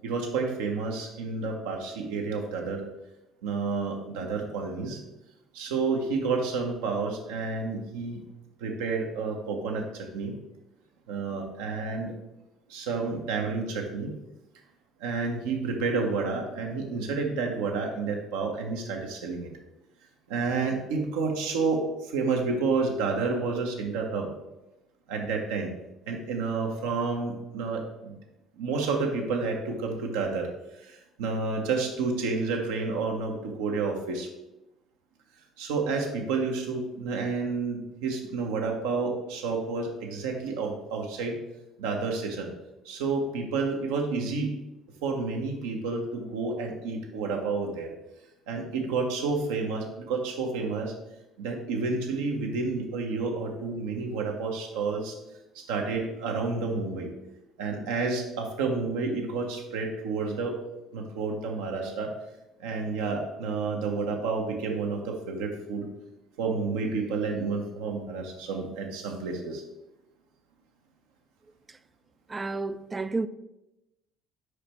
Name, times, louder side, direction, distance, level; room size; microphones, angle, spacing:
voice 1, 0.0-2.8 3.4-5.0 5.5-8.2 8.6-10.3 11.1-12.1 12.7-14.2 15.0-19.5 20.3-24.3 25.1-25.7 26.1-28.2 28.6-30.5 30.7-34.3 35.6-41.4 41.8-42.5 42.8-44.6 45.0-47.9 48.5-50.9 51.4-55.2 55.5-57.1 57.6-60.6 60.9-62.1 62.6-65.9 66.4-69.6, right 4 dB, 80° right, 1.0 m, -30 dB
voice 2, 72.3-73.3, right 3 dB, 25° right, 0.4 m, -31 dB
5.2 x 4.9 x 4.4 m
hypercardioid pair, 60°, 0 cm